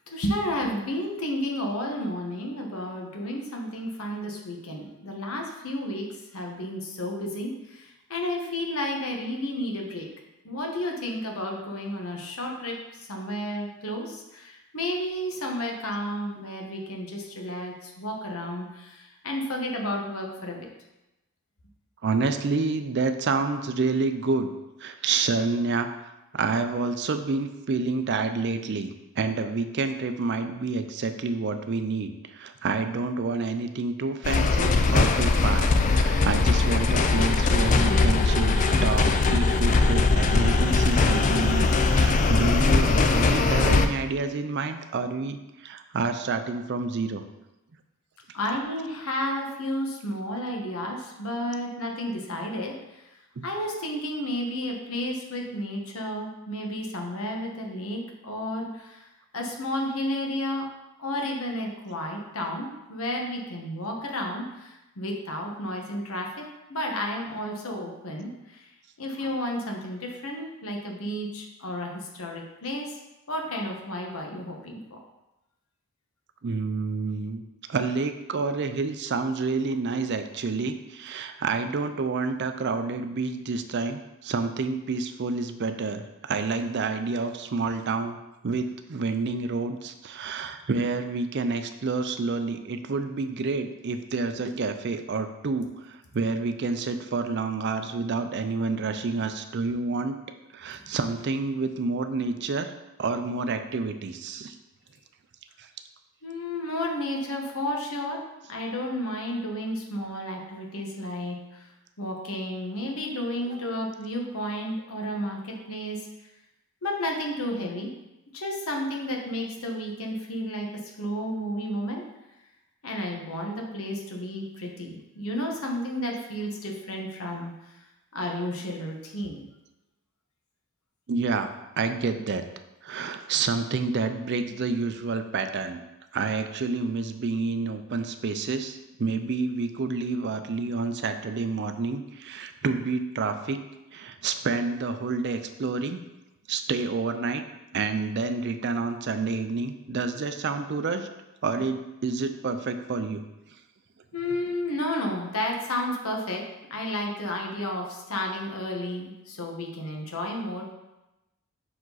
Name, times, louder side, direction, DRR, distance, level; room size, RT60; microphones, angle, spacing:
voice 1, 0.1-10.1 10.4-20.7 25.1-25.2 48.3-53.0 53.4-59.0 59.3-60.7 61.0-68.7 69.0-73.0 73.3-75.0 106.2-108.2 108.5-111.7 112.0-116.1 116.8-117.9 118.3-122.0 122.8-127.7 128.1-129.4 154.1-160.7, left 1 dB, 70° left, 1 dB, 1.2 m, -32 dB
voice 2, 22.0-24.5 24.8-25.9 26.3-47.2 53.4-53.5 76.4-77.4 77.7-88.2 88.4-100.2 100.5-102.7 103.0-104.5 105.6-105.7 131.1-131.5 131.8-132.4 132.8-135.8 136.1-143.6 143.9-146.0 146.5-147.4 147.7-151.1 151.4-153.2, right 4 dB, 50° right, 8 dB, 0.4 m, -28 dB
caveman stomp, 34.2-43.9, left 3 dB, 35° left, 0.4 m, -21 dB
6.0 x 4.9 x 4.0 m, 0.97 s
head